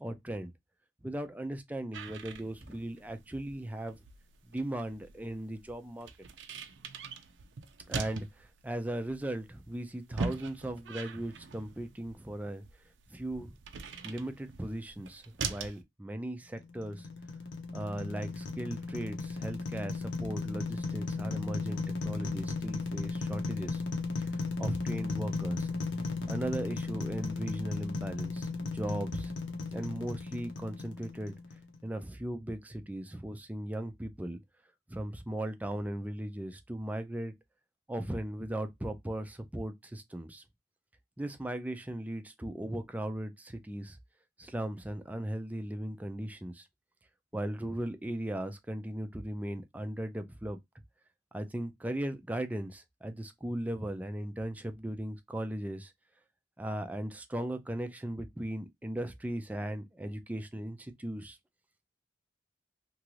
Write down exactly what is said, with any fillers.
or trend without understanding whether those fields actually have demand in the job market. And as a result, we see thousands of graduates competing for a few limited positions, while many sectors uh, like skilled trades, healthcare, support, logistics, or emerging technologies still face shortages of trained workers. Another issue in regional imbalance jobs and mostly concentrated in a few big cities, forcing young people from small town and villages to migrate often without proper support systems. This migration leads to overcrowded cities, slums, and unhealthy living conditions, while rural areas continue to remain underdeveloped. I think career guidance at the school level and internship during colleges uh, and stronger connection between industries and educational institutes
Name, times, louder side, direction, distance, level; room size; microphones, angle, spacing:
voice 1, 0.0-0.5 1.0-4.0 4.5-6.1 7.9-8.3 8.6-12.6 13.1-13.6 14.0-17.1 17.7-23.8 24.2-24.3 24.6-25.7 26.3-29.3 29.7-31.4 31.8-34.4 34.9-37.3 37.9-40.4 41.2-44.0 44.4-46.6 47.3-50.6 51.3-55.9 56.6-61.4, right 1 dB, 10° right, 0.4 m, -37 dB
sound 1, 1.9-15.8, right 5 dB, 75° right, 0.5 m, -43 dB
sound 2, 16.6-31.8, left 3 dB, 80° left, 0.8 m, -36 dB
3.0 x 2.4 x 3.0 m
head